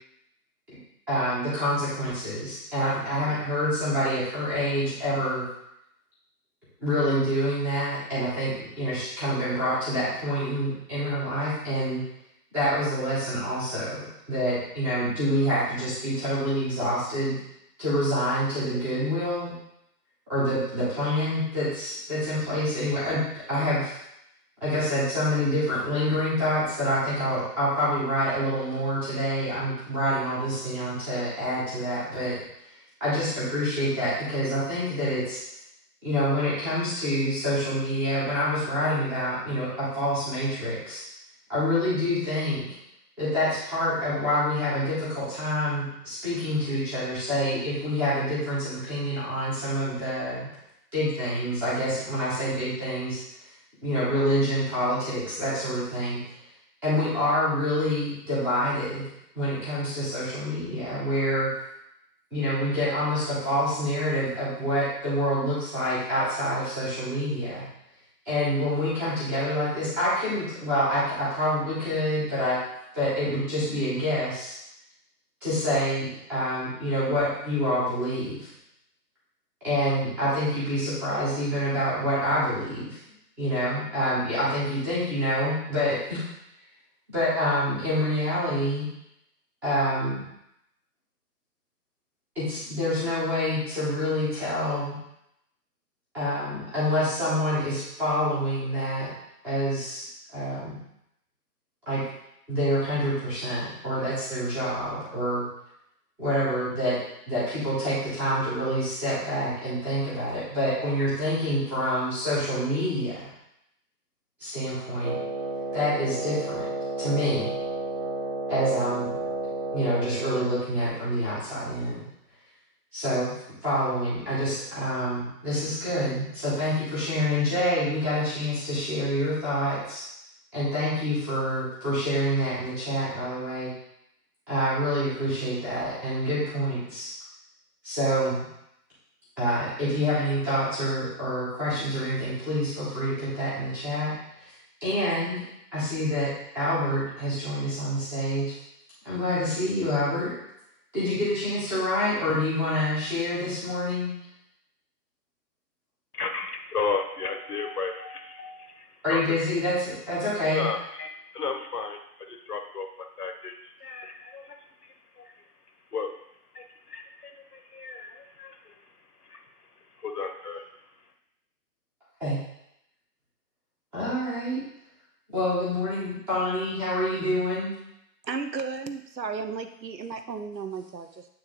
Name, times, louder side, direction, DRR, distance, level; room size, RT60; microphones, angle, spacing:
voice 1, 1.1-5.5 6.8-12.0 12.5-17.3 17.8-19.5 20.3-23.9 24.6-32.3 33.0-35.4 36.0-41.0 41.5-42.7 43.2-50.5 50.9-53.2 53.8-56.2 56.8-59.0 59.3-61.5 62.3-67.7 68.2-72.6 72.9-74.6 75.4-78.5 79.6-83.0 83.4-86.2 87.1-88.9 89.6-90.2 92.3-95.0 96.1-99.1 99.4-100.8 101.9-102.0 102.5-105.4 106.2-107.0 107.3-113.3 114.4-115.1 115.7-116.7 117.0-117.5 118.5-119.1 119.7-122.0 122.9-123.3 123.6-130.1 130.5-133.7 134.5-137.1 137.8-138.5 139.4-144.1 144.4-144.5 144.8-145.4 145.7-148.5 149.0-150.3 150.9-154.1 159.0-160.7 172.2-172.4 173.9-174.6 175.3-177.7, equal, 5° right, -12 dB, 0.8 m, -27 dB
Wind instrument woodwind instrument, 115.0-120.7, right 2 dB, 40° right, 0.7 m, -32 dB
voice 2, 156.1-159.5 160.5-162.0 162.3-162.9 163.2-164.6 164.8-165.3 165.9-166.1 166.5-168.9 169.2-169.4 170.0-170.7, left 4 dB, 65° left, 5 dB, 1.0 m, -34 dB
voice 3, 178.2-181.3, right 5 dB, 80° right, 9 dB, 0.8 m, -34 dB
8.5 x 3.1 x 3.8 m, 0.79 s
figure-of-eight pair, 135°, 50 cm